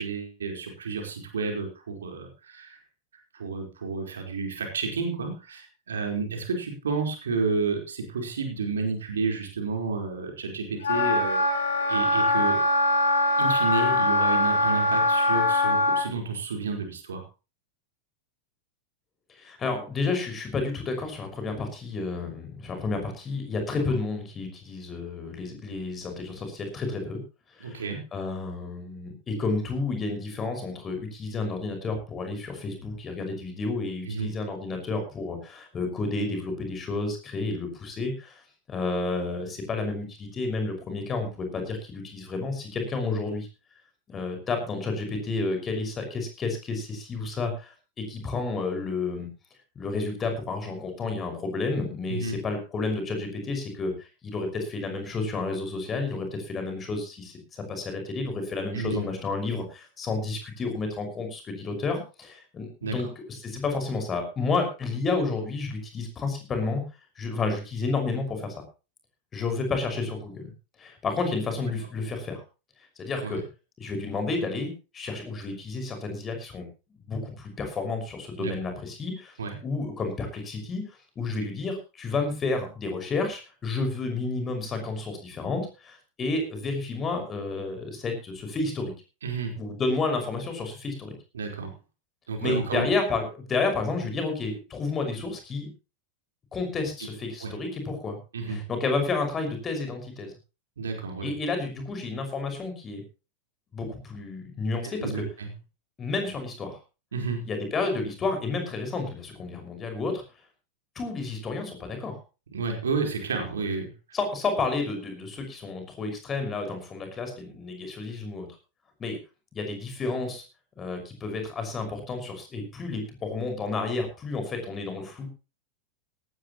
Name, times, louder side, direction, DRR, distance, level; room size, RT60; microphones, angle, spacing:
voice 1, 0.0-2.8 3.3-12.6 13.4-17.3 27.6-28.0 34.1-34.3 52.1-52.4 58.7-59.0 62.8-63.0 73.2-73.4 78.4-78.5 79.4-79.6 89.2-89.6 91.3-91.7 92.3-92.9 97.0-97.1 97.4-97.5 98.3-98.6 100.8-101.3 104.8-105.5 107.1-107.5 112.5-113.9, right 4 dB, 65° right, 2 dB, 4.6 m, -31 dB
Wind instrument woodwind instrument, 10.8-16.0, left 2 dB, 70° left, 4.7 m, -22 dB
voice 2, 19.4-27.2 27.6-27.8 28.1-38.4 38.7-43.5 44.1-49.3 49.8-66.8 67.2-68.5 69.3-70.5 70.8-72.4 73.0-73.4 73.8-79.3 79.6-80.8 81.2-88.9 89.6-91.1 92.4-95.7 96.5-98.2 98.5-100.3 101.2-103.0 103.7-105.2 106.0-106.8 107.4-110.2 111.0-112.2 114.1-118.5 119.0-119.2 119.5-120.4 120.8-125.3, left 3 dB, 20° left, 5 dB, 6.0 m, -31 dB
17.5 x 14.5 x 3.1 m, 0.31 s
figure-of-eight pair, 90°, 0 cm